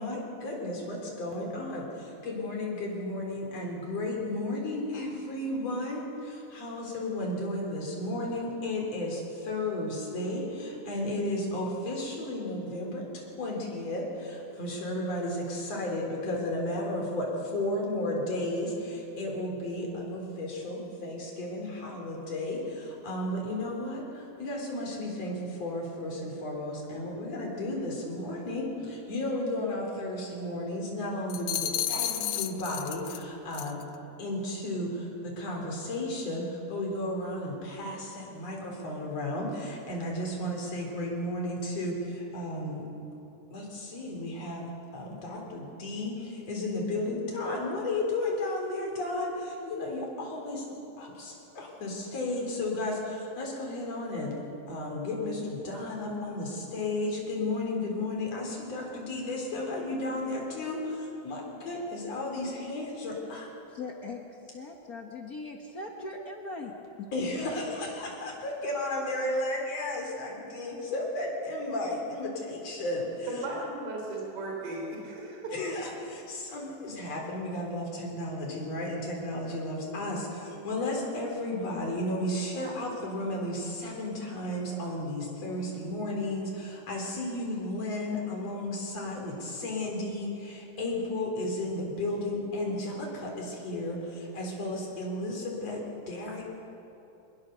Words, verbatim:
My goodness, what's going on? Good morning, good morning, and great morning, everyone. How's everyone doing this morning? It is Thursday, and it is officially November twentieth. I'm sure everybody's excited because in a matter of, what, four more days, it will be an official Thanksgiving holiday. Um, but you know what? We got so much to be thankful for, first and foremost, and what we're going to do this morning, you know, we're doing our Thursday mornings. Not only do we get everybody uh, into the conversation, but we go around and pass that microphone around. And I just want to say great morning to, um, let's see, we have uh, Doctor D is in the building. Don, what are you doing down there, Don? You know, you're always up on the stage. So, guys, let's go ahead on and um, get Mister Don up on the stage. Good morning, good morning. I see Doctor D. They still got you down there, too. My goodness, all these hands are up. Accept, Doctor D, accept your invite. Get on up, Maryland. Yes, Doctor D, accept that invite, invitation. My bus is working. Something is happening. We gotta love technology, right? And technology loves us. Well, let's everybody, you know, we share out the room at least seven times on these Thursday mornings. I see you, Lynn, alongside with Sandy. April is in the building. Angelica is here, as well as Elizabeth, Derek,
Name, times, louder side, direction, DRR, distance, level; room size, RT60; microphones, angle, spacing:
voice 1, 0.0-33.8 34.2-42.8 43.5-50.7 51.0-54.3 54.7-63.5 67.1-73.3 75.5-96.5, left 1 dB, 50° left, -1 dB, 5.0 m, -33 dB
sound 1, 31.3-33.2 33.5-33.8, left 11 dB, 70° left, 1.7 m, -32 dB
voice 2, 63.7-67.1, left 3 dB, 90° left, 1 dB, 0.8 m, -40 dB
voice 3, 73.3-75.5, right 2 dB, 45° right, -1 dB, 4.2 m, -36 dB
23.5 x 20.5 x 7.0 m, 2.9 s
omnidirectional pair, 3.8 m